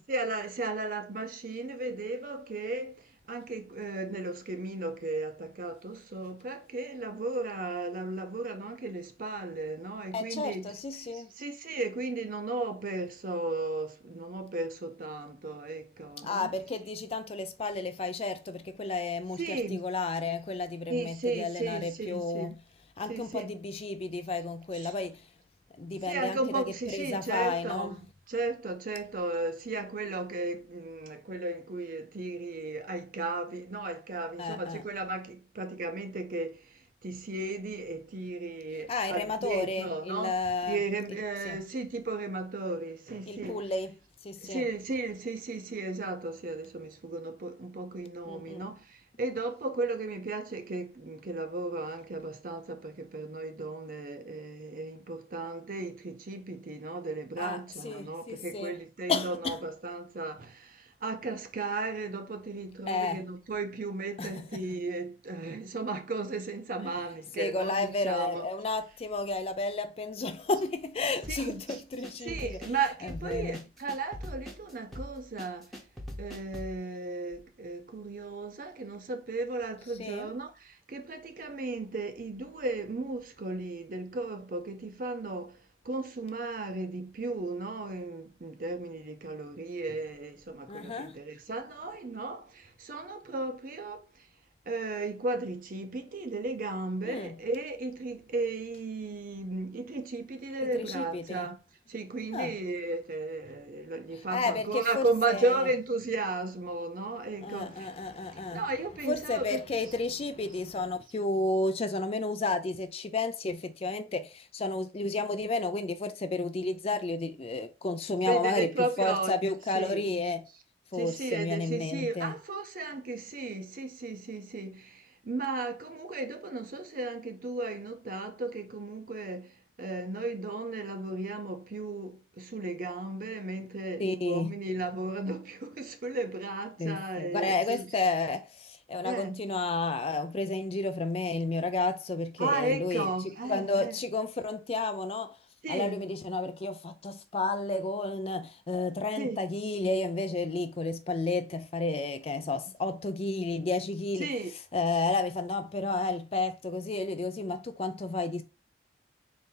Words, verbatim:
Sì, alla, se alla Lab Machine vedevo che anche eh, nello schemino che è attaccato sopra, che lavora, la- lavorano anche le spalle, no? E Eh quindi certo, sì, sì. sì, sì, e quindi non ho perso, non ho perso tanto, ecco, Ah, no? perché dici tanto le spalle le fai, certo, perché quella è Sì, multiarticolare, quella ti sì, permette di sì, sì, allenare più, sì, sì, sì, anche un po' sì. di bicipiti fai con quella, poi Sì, dipende anche un anche da po', che sì, sì, presa fai, no? certo, certo, certo, eh, sia quello che, mm, quello in cui tiri ai cavi, no ai cavi, Eh, insomma c'è eh. quella macchina praticamente che ti siedi e tiri Ah, il al rematore, dietro, il, no? Tiri il- re- eh, sì, sì, tipo rematori, sì, il sì. pulley, sì, sì. Sì, sì, sì, sì, sì, esatto, sì, adesso mi sfuggono po- un poco i Mm, nomi, mm. no? E dopo quello che mi piace, che, che lavoro anche abbastanza perché per noi donne è, è importante, i tricipiti, no? Delle Ah, braccia, sì, no? sì, Perché sì. quelli tendono abbastanza a cascare, dopo ti ritrovi che Eh. non puoi più metterti, eh, eh, insomma, cose senza Sì, maniche, con no? là è vero, è, è Diciamo. un attimo che hai la pelle a penzoloni Sì, sotto il sì, tricipite. ma È che vero. poi tra l'altro ho letto una cosa eh, eh, curiosa che non sapevo l'altro Sì? giorno, che praticamente i due muscoli del corpo che ti fanno consumare di più, no? In, in termini di calorie, insomma, quello che Ah. interessa a noi, no? Sono proprio eh, i quadricipiti delle gambe Mm, e i, tri- e i- i tricipiti i delle tricipiti. braccia. Sì, quindi Ah. eh, lo- li faccio Eh, perché ancora con maggiore forse... entusiasmo, no? Ecco. ah, ah, ah, ah, ah. No, io Forse pensavo che... perché i tricipiti sono più, cioè sono meno usati, se ci pensi effettivamente sono- li usiamo di meno, quindi forse per utilizzarli uti- eh, consumiamo Devi magari più forza, proprio... più Sì, calorie, sì, sì, forse mi ed è- viene in sì, sì. Ah, mente. forse anche sì, sì, sì, sì, sì. Ma comunque dopo non so se anche tu hai notato che comunque eh, noi donne lavoriamo più sulle gambe, mentre gli Sì. uomini lavorano più sulle Sì, braccia sì. e Guarda, sul... questa è, è una Eh. continua eh, presa in giro fra me e il mio ragazzo Ah, perché lui ecco, ci- eh, quando eh. ci confrontiamo, no? Allora lui Sì, mi dice no perché io ho fatto spalle con eh, trenta sì, chili e io invece lì con le spallette a fare, che ne so, otto chili, dieci chili. sì. Eh, allora mi fa no però è il petto così e io gli dico sì ma tu quanto fai di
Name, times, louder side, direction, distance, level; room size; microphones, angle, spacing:
voice 1, 0.1-10.7 11.1-16.5 19.4-19.8 20.9-22.5 23.1-23.5 24.7-24.9 26.0-28.0 28.3-40.4 40.6-43.6 44.4-68.5 71.3-71.8 72.2-75.7 76.2-94.3 94.7-101.6 101.9-107.9 108.5-109.6 118.3-119.4 119.7-120.1 120.9-137.9 139.0-139.4 142.4-144.0 145.6-146.1 149.2-149.4 154.2-154.5, right 3 dB, 50° right, 0.6 m, -35 dB
voice 2, 10.1-11.3 16.2-22.6 23.0-25.2 25.8-26.6 26.9-27.9 34.4-34.8 38.9-40.8 41.5-41.6 43.3-43.9 44.2-44.6 48.3-48.7 57.4-57.6 57.8-58.7 59.1-59.6 62.9-63.2 64.2-64.6 66.8-66.9 67.4-72.6 73.0-73.6 80.0-80.3 90.7-91.2 97.0-97.4 100.8-101.5 102.3-102.6 104.3-105.4 107.4-108.6 109.1-118.7 119.0-120.4 120.9-122.3 134.0-134.6 136.8-143.1 143.4-145.4 145.7-154.3 154.7-158.4, left 3 dB, 35° left, 0.4 m, -32 dB
sound 1, 71.2-76.8, left 1 dB, ahead, 0.9 m, -42 dB
4.1 x 2.6 x 3.7 m
head